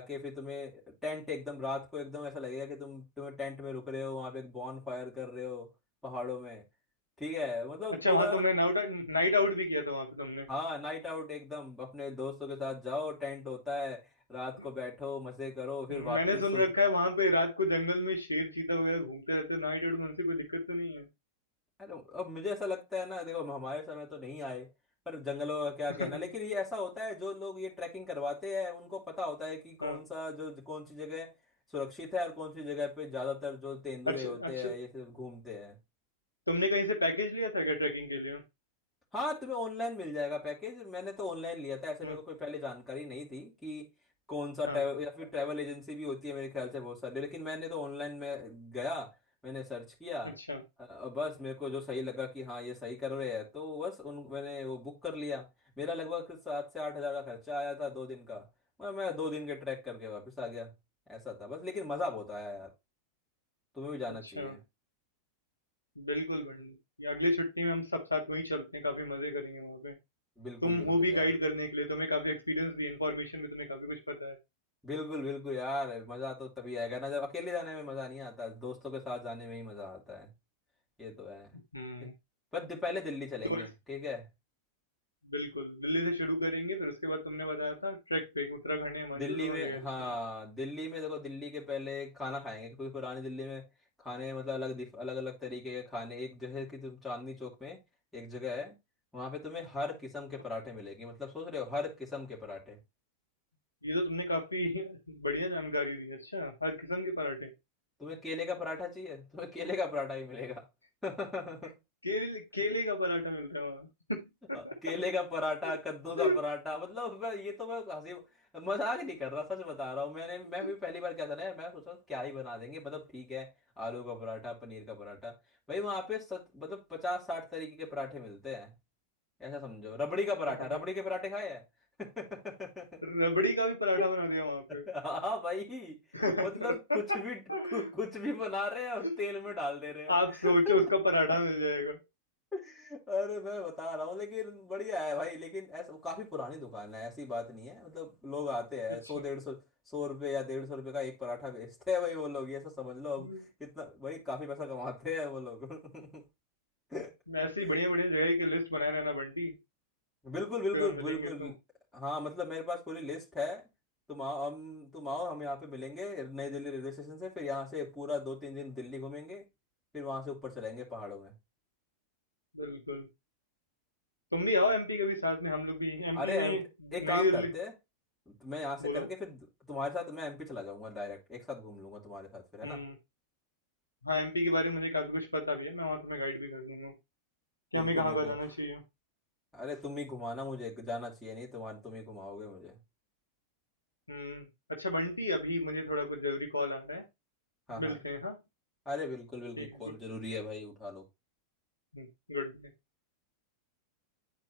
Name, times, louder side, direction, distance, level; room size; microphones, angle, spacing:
voice 1, 0.0-5.7 6.0-6.6 7.2-8.4 10.5-16.7 21.8-24.7 25.1-31.3 31.7-35.8 39.1-43.9 44.3-49.1 49.4-50.4 50.8-55.5 55.8-58.5 58.8-60.7 61.1-62.7 63.7-64.6 70.4-71.2 74.8-80.3 81.0-81.5 82.0-82.1 82.5-84.3 89.1-93.6 94.0-97.8 98.1-98.8 99.1-102.8 108.0-110.6 111.0-111.7 114.5-118.3 118.5-125.4 125.7-128.7 129.4-131.6 132.0-133.0 134.0-134.1 134.7-137.4 137.7-140.8 142.5-149.6 149.9-153.3 153.6-156.2 156.9-157.1 157.6-157.7 160.2-161.6 161.9-163.7 164.1-169.4 169.9-171.3 176.1-176.6 176.9-177.7 178.3-182.8 187.7-188.3 189.5-192.8 197.7-198.0 198.8-201.0, left 3 dB, 5° left, 2.8 m, -38 dB
voice 2, 8.0-10.5 15.9-21.1 26.0-26.1 29.8-30.0 34.1-34.7 36.5-38.4 42.0-42.1 44.7-44.8 50.2-50.6 64.4-64.6 66.0-69.9 70.6-74.4 81.7-82.1 83.4-83.7 85.2-90.1 103.8-107.5 112.0-114.8 116.2-116.3 130.7-130.8 133.0-134.9 136.1-136.7 137.5-137.9 139.0-139.1 140.1-142.0 149.1-149.2 153.2-153.4 157.3-159.5 160.7-161.5 172.5-173.1 174.3-176.6 177.0-177.5 178.8-179.1 182.6-182.9 184.0-186.9 187.7-188.8 194.1-197.0 197.7-198.4 199.6-199.9 201.9-202.7, left 1 dB, 85° left, 1.2 m, -31 dB
9.5 x 4.4 x 3.0 m
figure-of-eight pair, 90°, 0 cm